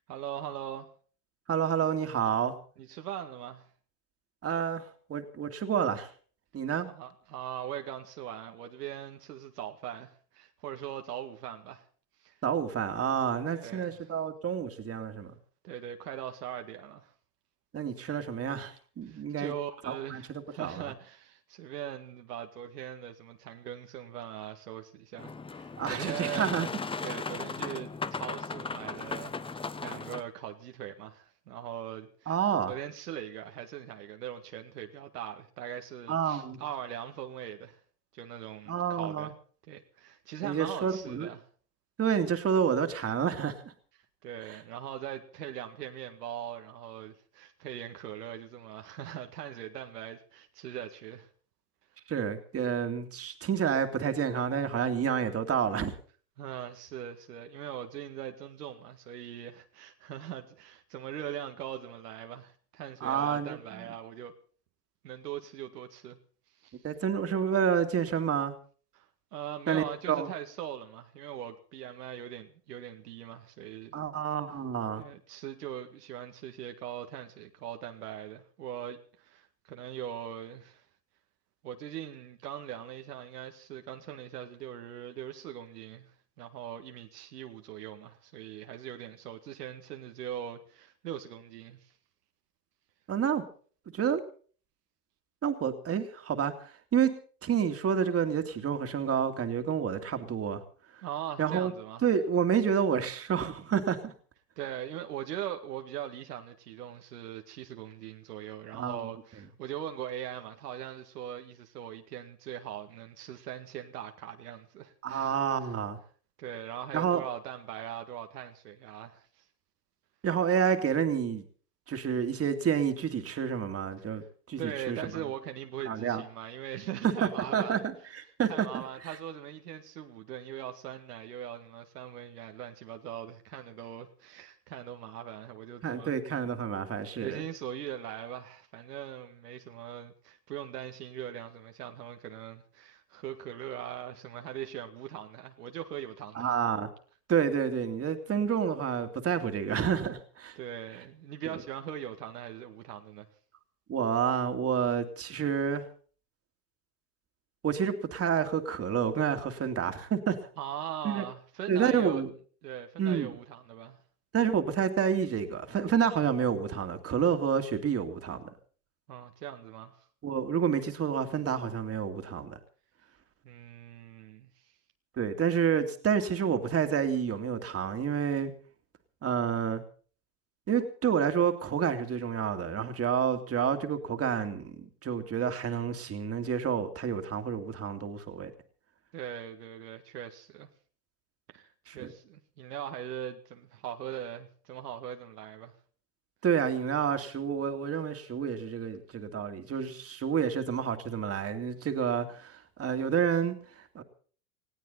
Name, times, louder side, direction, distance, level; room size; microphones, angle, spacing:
voice 1, 0.1-0.9 2.8-3.6 6.8-11.8 12.2-12.4 13.5-14.0 15.6-17.1 19.0-26.5 27.0-32.4 32.7-37.8 38.1-39.3 39.7-41.5 44.2-51.3 56.4-64.3 65.0-66.2 66.6-66.8 68.9-69.1 69.3-74.0 75.0-80.8 81.6-86.1 86.4-91.8 101.0-102.0 104.6-115.8 116.4-119.3 124.6-127.8 128.5-136.2 137.2-146.6 150.6-153.3 160.6-162.2 162.6-164.0 169.1-169.9 173.4-174.5 189.1-190.7 191.5-191.7 191.9-195.7, right 11 dB, 75° right, 2.1 m, -41 dB
voice 2, 1.5-2.5 4.4-4.8 5.1-6.1 6.5-6.9 12.4-15.3 17.7-19.5 19.8-20.9 25.8-26.7 32.3-32.7 36.1-36.6 38.7-39.3 40.4-41.3 42.0-43.5 52.1-55.9 63.0-63.9 66.8-68.5 69.7-70.3 73.9-75.0 93.1-93.4 93.9-94.2 95.4-100.6 101.4-101.7 102.0-104.1 108.8-109.1 115.0-116.0 116.9-117.2 120.2-121.4 121.9-125.0 125.9-126.2 127.2-128.8 135.8-137.4 146.3-146.9 147.3-150.6 151.5-151.6 153.9-155.8 157.6-160.4 161.0-161.2 161.7-162.3 163.0-163.3 164.3-168.4 170.2-172.6 175.2-178.5 179.2-179.8 180.7-184.7 185.0-188.5 191.9-192.1 196.4-203.6 203.9-204.0, right 8 dB, 30° right, 2.5 m, -29 dB
Boat Water vehicle, 25.2-30.2, left 4 dB, 10° left, 0.9 m, -37 dB
20.0 x 16.5 x 4.0 m
hypercardioid pair, 90°, 48 cm